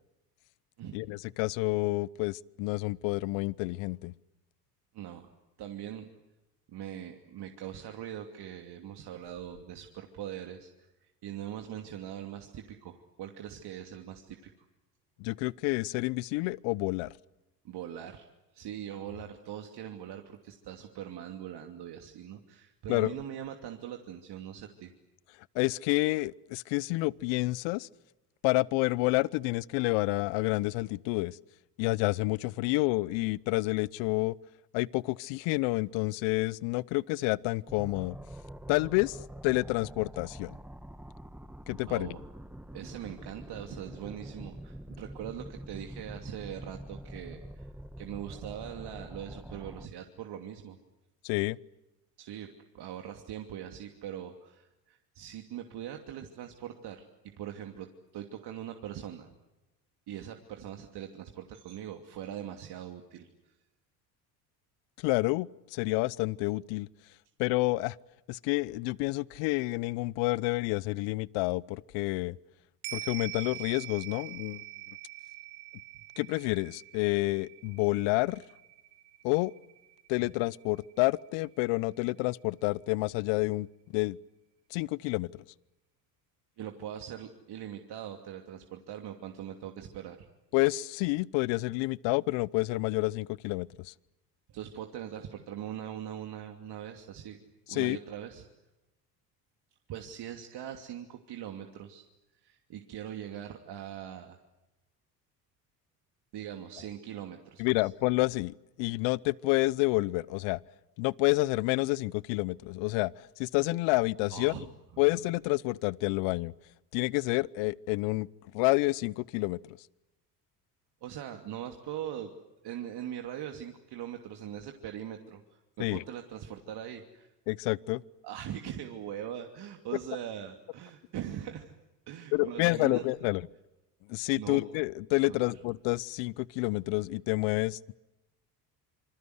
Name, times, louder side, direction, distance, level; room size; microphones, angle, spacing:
voice 1, 0.9-4.1 15.2-17.1 22.9-23.1 25.5-27.9 28.4-31.4 31.8-34.4 34.7-38.2 38.7-39.2 39.4-40.6 41.7-42.2 51.2-51.6 65.0-66.9 67.4-68.0 68.3-72.4 72.9-74.6 76.2-78.4 79.2-79.5 80.1-84.2 84.7-85.4 90.5-93.9 97.7-98.0 107.6-110.6 111.0-114.6 115.0-116.5 116.9-118.3 118.5-119.8 125.8-126.0 127.5-128.0 132.3-133.4 134.1-137.9, left 22 dB, 65° left, 0.9 m, -29 dB
voice 2, 4.9-5.3 5.6-6.1 6.7-10.7 11.0-14.5 17.6-18.3 18.5-24.9 41.9-42.2 42.7-47.7 48.0-50.8 52.2-57.1 57.4-57.9 58.1-59.3 60.1-63.5 86.6-90.3 94.5-97.4 97.7-98.4 99.9-102.0 102.4-104.4 106.3-107.9 114.3-114.7 121.0-122.3 122.6-127.3 128.2-131.6 132.1-133.3 134.3-134.6 135.3-135.5, right 10 dB, 55° right, 2.9 m, -41 dB
sound 1, 37.7-49.9, right 1 dB, 5° right, 1.8 m, -45 dB
sound 2, 72.8-81.4 81.7-81.8, right 17 dB, 80° right, 2.5 m, -45 dB
27.5 x 26.0 x 8.1 m
hypercardioid pair, 70°, 47 cm